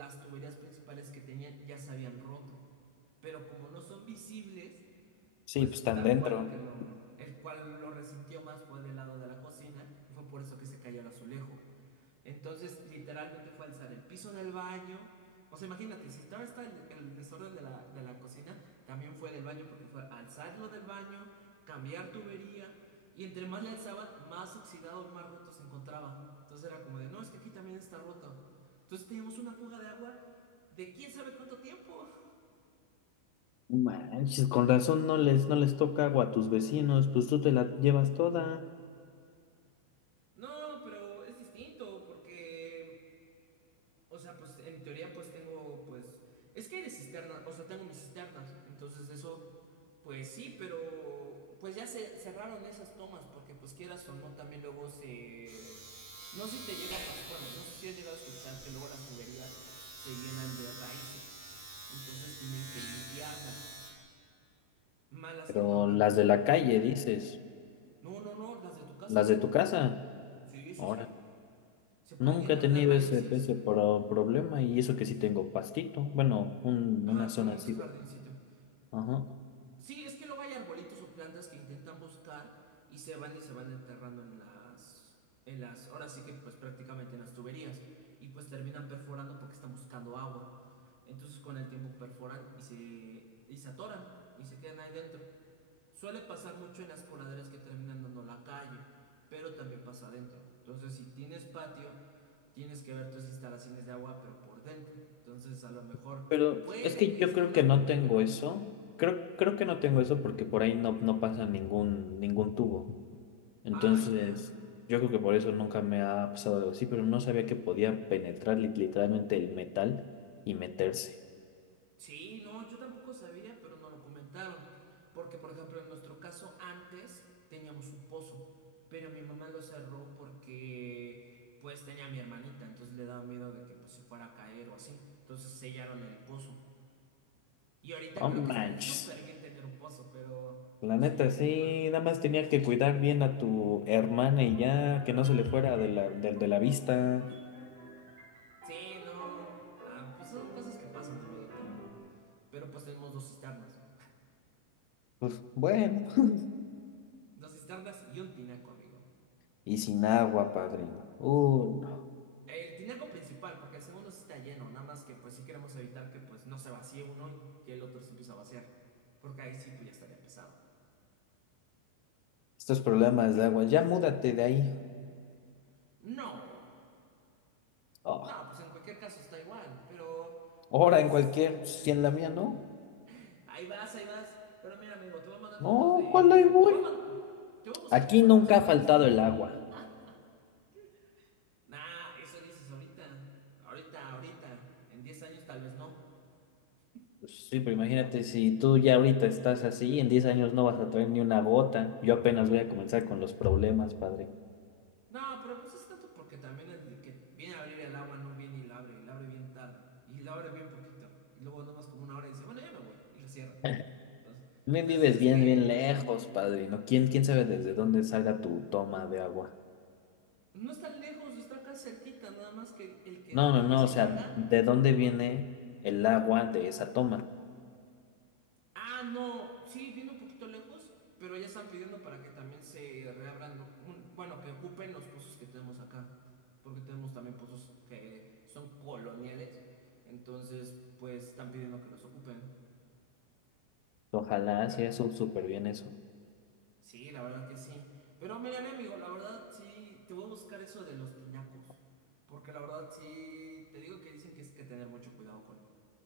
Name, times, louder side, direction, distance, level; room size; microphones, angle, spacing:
voice 1, 0.0-2.6 3.2-4.8 5.5-11.6 12.0-15.1 15.5-22.8 23.1-26.2 26.5-28.4 28.9-30.2 30.7-32.3 40.4-43.0 44.1-49.5 50.0-59.6 59.9-61.3 61.9-63.7 65.1-66.7 68.0-69.5 70.5-71.1 72.1-73.4 75.2-75.3 77.1-78.4 79.8-82.5 82.9-85.1 85.5-90.5 91.1-95.3 96.0-98.9 99.3-102.0 102.6-106.3 106.6-108.3 113.7-114.4 122.0-124.7 125.2-127.2 127.5-128.5 128.9-136.6 137.8-140.6 140.9-141.8 148.7-151.8 152.5-154.1 157.4-159.1 162.5-168.7 169.2-170.6 176.0-176.8 178.2-180.4 180.8-181.1 182.0-182.1 183.1-184.4 184.6-187.0 187.6-188.9 189.7-190.2 190.7-191.3 191.6-193.3 193.6-196.0 197.0-197.1 205.1-213.6 214.2-214.5 214.8-215.8 220.5-224.3 224.8-225.1 228.8-230.9 231.2-236.2 236.6-239.6 240.1-242.6 244.7-244.8 246.8-251.7 252.3-255.6, right 6 dB, 85° right, 4.4 m, -46 dB
voice 2, 5.5-6.5 33.7-38.6 65.6-67.4 69.1-70.1 70.8-71.1 72.2-77.9 78.9-79.4 106.3-108.7 109.0-112.9 113.6-114.4 114.9-120.1 120.5-121.1 138.2-139.0 140.8-147.3 155.2-156.5 159.7-162.0 172.7-174.8 178.1-178.3 180.7-182.6 185.6-186.8 187.9-189.6 197.5-204.3 213.6-213.8 214.7-219.5 223.3-225.4 225.8-227.3 244.1-245.9, left 11 dB, 85° left, 2.3 m, -28 dB
Domestic sounds home sounds, 52.7-63.9, right 2 dB, 30° right, 4.7 m, -47 dB
sound 1, 144.4-151.9, right 2 dB, 55° right, 6.5 m, -50 dB
29.0 x 25.5 x 4.3 m
omnidirectional pair, 5.7 m